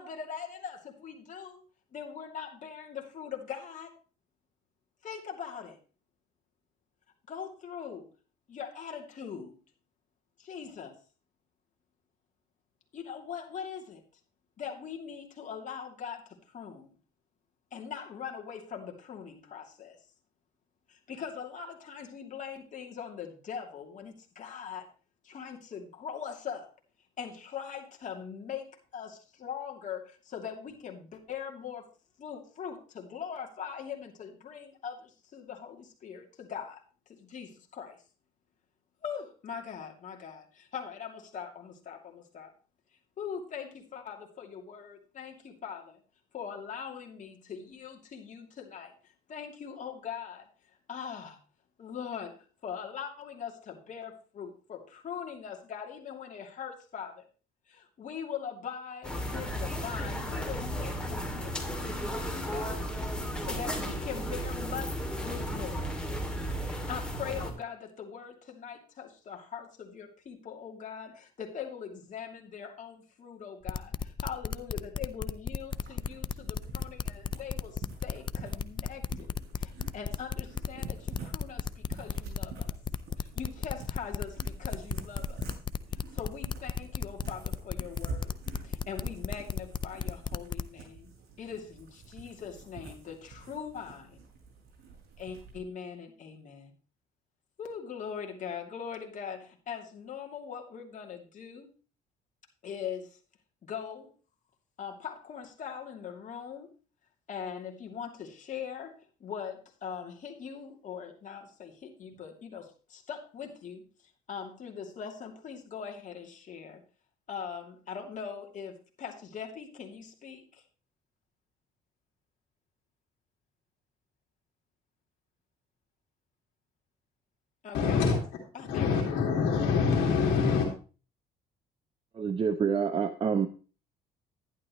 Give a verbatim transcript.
bit of that in us. If we do, then we're not bearing the fruit of God. Think about it. Go through your attitude. Jesus. You know, what, what is it that we need to allow God to prune and not run away from the pruning process? Because a lot of times we blame things on the devil when it's God trying to grow us up and try to make us stronger so that we can bear more fruit, fruit to glorify him and to bring others to the Holy Spirit, to God, to Jesus Christ. Whew, my God, my God. All right, I'm going to stop, I'm going to stop, I'm going to stop. Ooh, thank you, Father, for your word. Thank you, Father, for allowing me to yield to you tonight. Thank you, oh God. Ah, Lord, for allowing us to bear fruit, for pruning us, God, even when it hurts, Father. We will abide in the vine. We can bear much fruit. I pray, oh God, that the word tonight touch the hearts of your people, oh God, that they will examine their own fruit, oh God. Hallelujah, that they will yield to you, to the pruning, and that they will stay connected and understand that you prune us because you love us. You chastise us because you love us. So we thank you, oh Father, for your word, and we magnify your holy name. It is in Jesus' name, the true vine. Amen and amen. Ooh, glory to God, glory to God. As normal, what we're going to do is go uh, popcorn style in the room. And if you want to share what um, hit you, or not say hit you, but, you know, stuck with you um, through this lesson, please go ahead and share. Um, I don't know if Pastor Jeffy, can you speak? Okay. Brother Jeffrey, I, I, I'm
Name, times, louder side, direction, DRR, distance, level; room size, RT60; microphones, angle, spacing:
voice 1, 0.0-1.6 1.9-3.9 5.0-5.8 7.3-8.1 8.5-9.6 10.4-11.0 12.9-14.0 14.6-16.9 17.7-20.0 20.9-24.9 25.2-26.7 27.2-31.9 32.2-36.8 37.1-38.0 39.0-42.5 43.2-46.0 46.3-48.9 49.3-50.5 50.9-51.4 51.8-57.2 57.7-62.9 63.4-65.9 66.6-79.3 79.6-82.8 83.2-85.5 86.1-88.4 88.6-91.1 91.4-94.2 95.2-96.7 97.6-101.7 102.6-103.2 103.6-104.1 104.8-106.7 107.3-113.9 114.3-116.8 117.3-120.6 127.6-128.2 128.5-129.0, left 7 dB, 50° left, 2 dB, 2.7 m, -41 dB
sound 1, 59.0-67.5, equal, 5° left, 2.6 m, -34 dB
sound 2, 73.7-90.6, left 6 dB, 25° left, 0.5 m, -34 dB
sound 3, 75.7-95.6, right 4 dB, 70° right, 6.2 m, -47 dB
voice 2, 127.7-128.1 128.7-130.7, left 5 dB, 85° left, 0 dB, 2.4 m, -25 dB
voice 3, 129.6-130.0 132.1-133.5, right 6 dB, 30° right, 10 dB, 0.8 m, -28 dB
11.5 x 10.5 x 3.1 m, 0.36 s
cardioid pair, 110°, 17 cm